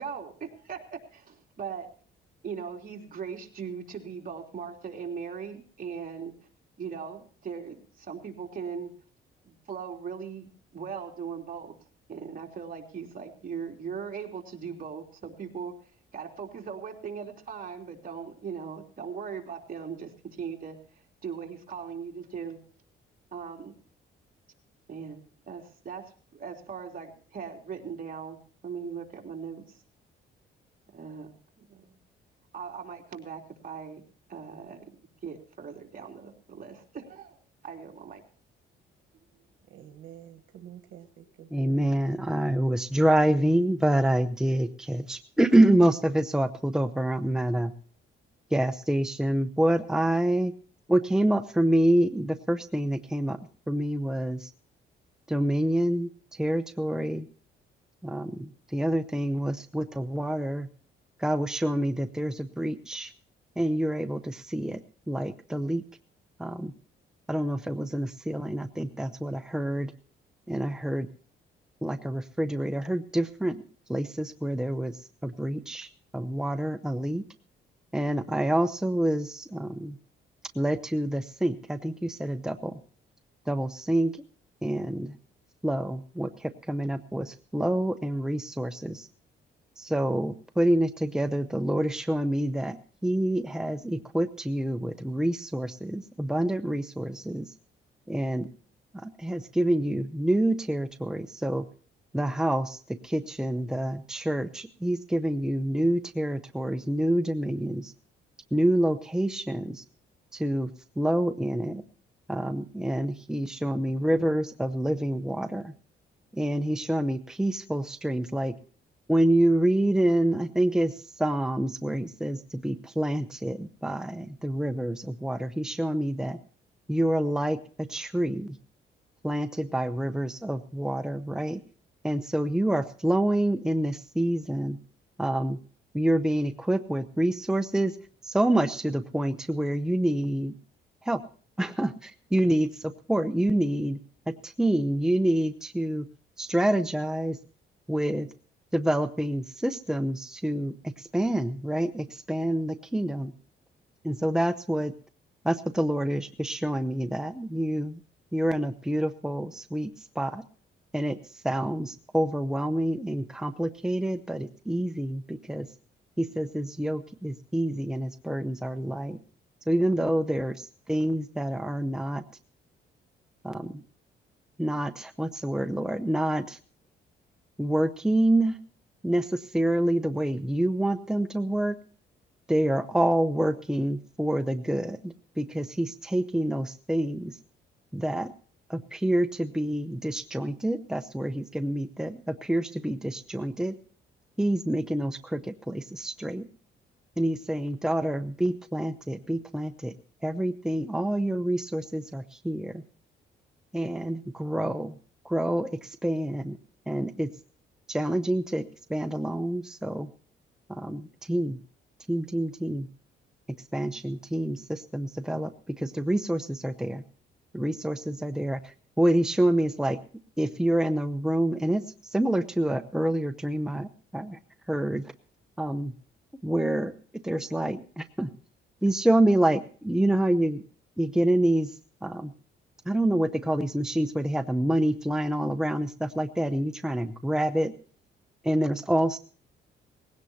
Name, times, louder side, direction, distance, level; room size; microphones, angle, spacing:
voice 1, 0.0-1.9 2.4-6.3 6.8-8.9 9.4-11.7 12.1-15.7 16.1-20.8 21.2-22.6 23.3-23.7 24.9-25.2 25.5-28.4 28.6-29.8 30.9-32.0 32.5-34.0 34.3-34.9 35.2-37.4 37.6-38.2, right 6 dB, 45° right, 3.5 m, -39 dB
voice 2, 39.7-41.9, right 10 dB, 85° right, 1.3 m, -48 dB
voice 3, 41.5-47.7 48.5-50.5 50.9-53.4 53.7-54.5 55.3-56.1 56.4-57.3 58.0-60.7 61.2-63.1 63.6-64.8 65.1-65.8 66.4-66.7 67.3-69.9 70.5-71.1 71.8-73.6 73.9-74.9 75.2-77.2 77.9-80.0 80.5-82.8 83.5-84.2 84.6-85.1 85.6-89.1 89.8-92.8 93.0-97.5 98.1-98.5 98.9-101.6 102.1-107.9 108.5-109.8 110.3-110.7 111.0-111.8 112.3-115.7 116.3-118.5 119.1-126.4 126.9-128.6 129.2-131.6 132.0-134.8 135.2-135.6 135.9-137.9 138.2-140.5 141.0-141.2 141.6-144.0 144.4-146.0 146.4-147.4 147.9-148.3 148.7-153.3 154.0-154.9 155.4-158.0 158.3-160.4 160.9-161.2 161.4-165.7 166.2-169.2 169.7-172.2 173.4-173.8 174.6-176.6 177.6-178.6 179.0-181.7 182.5-187.3 187.9-188.3 188.7-193.7 194.4-196.4 197.2-199.9 200.2-202.8 203.7-205.0 205.2-206.6 206.9-207.3 207.9-208.6 208.9-210.1 210.7-211.6 212.1-212.9 213.7-217.0 217.5-220.0 220.4-221.8 222.1-224.4 224.7-225.1 225.6-225.9 226.4-226.9 227.2-228.3 228.8-230.6 231.0-231.7 232.0-232.3 232.9-237.7 238.4-239.2, right 1 dB, 5° right, 0.8 m, -27 dB
19.5 x 17.0 x 2.8 m
cardioid pair, 90°, 20 cm